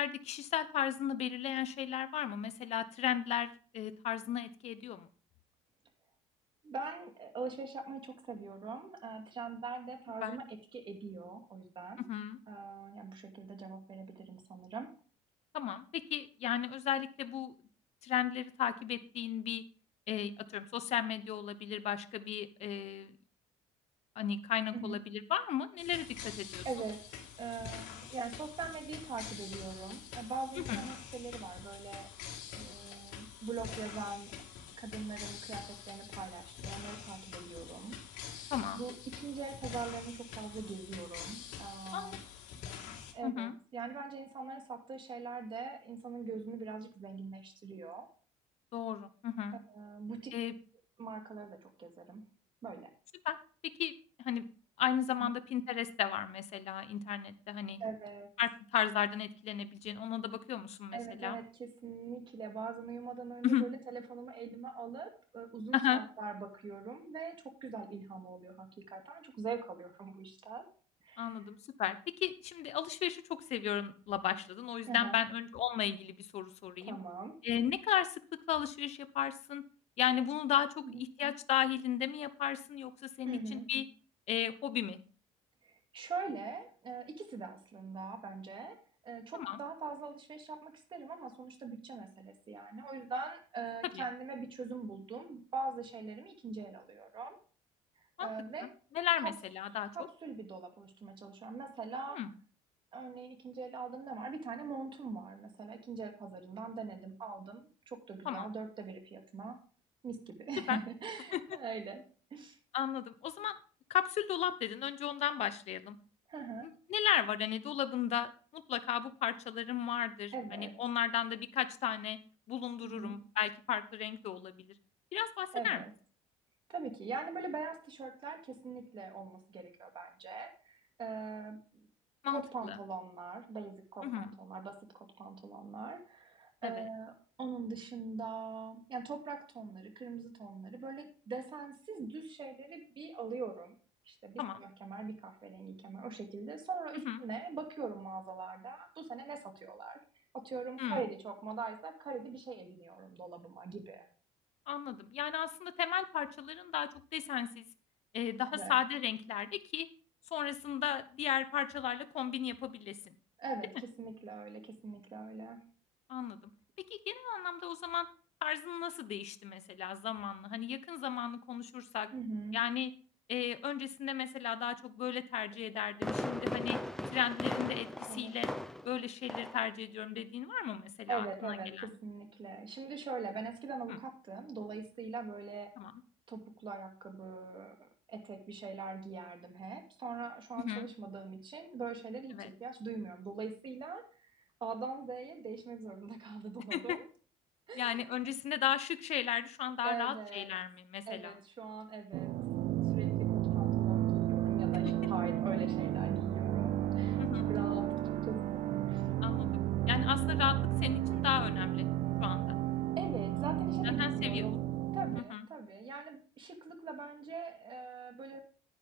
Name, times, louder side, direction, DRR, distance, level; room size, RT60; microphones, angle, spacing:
voice 1, 0.0-3.5 3.7-5.1 10.2-10.4 12.1-12.4 15.5-17.5 18.0-19.6 20.1-23.1 24.2-26.7 30.7-30.9 38.5-38.8 41.9-42.2 43.2-43.5 48.7-49.6 50.3-50.5 53.2-53.4 53.8-53.9 54.2-54.4 54.8-57.8 58.4-61.4 63.4-63.6 65.7-66.0 71.2-73.2 73.5-77.0 77.4-78.2 78.5-79.6 80.0-83.8 84.3-85.0 89.3-89.6 93.9-94.0 98.2-98.3 98.9-99.9 102.1-102.3 108.2-108.5 110.7-110.8 111.3-111.4 112.7-113.5 113.9-116.0 116.6-122.2 122.5-124.5 125.1-125.8 132.2-132.8 134.0-134.3 136.6-136.9 144.4-144.6 147.1-147.2 150.8-151.0 154.7-157.6 158.1-159.9 160.3-162.9 166.1-166.4 166.9-168.1 168.4-172.1 172.5-172.9 173.3-176.8 177.1-178.5 178.8-181.9 185.8-185.9 190.6-190.9 192.3-192.5 196.7-197.0 197.7-201.3 207.2-207.5 209.2-211.9 212.2-212.5 214.0-214.5 215.3-215.4, left 11 dB, 60° left, 11 dB, 0.9 m, -35 dB
voice 2, 6.6-12.0 12.5-14.9 24.7-25.0 26.6-32.1 32.5-34.4 34.8-42.2 43.1-48.1 49.7-50.4 51.0-52.2 52.6-52.9 55.2-55.3 57.8-58.3 60.9-70.7 71.0-71.4 74.9-75.2 76.8-77.4 80.8-81.0 83.2-83.7 85.6-88.8 89.0-97.4 98.2-98.7 99.2-99.3 99.9-102.2 102.9-109.6 110.0-112.0 112.3-112.6 116.3-116.7 120.3-120.8 122.8-123.2 125.5-125.9 126.7-131.6 132.3-137.1 137.4-143.7 144.1-150.0 150.3-154.1 158.5-158.8 163.4-165.7 172.1-172.6 178.0-178.3 181.1-185.7 186.3-197.0 197.7-198.1 199.8-200.5 201.1-202.3 202.7-207.9 208.3-209.0 213.0-214.6 214.9-218.4, right 4 dB, 40° right, 5 dB, 2.5 m, -43 dB
sound 1, 25.8-43.1, left 8 dB, 90° left, 2.1 m, -47 dB
Fireworks, 175.5-179.0 179.3-179.7 180.0-180.1, left 1 dB, 5° left, 0.6 m, -38 dB
sound 2, 202.1-215.2, right 14 dB, 60° right, 0.4 m, -32 dB
10.5 x 9.6 x 3.5 m, 0.39 s
cardioid pair, 120°, 13 cm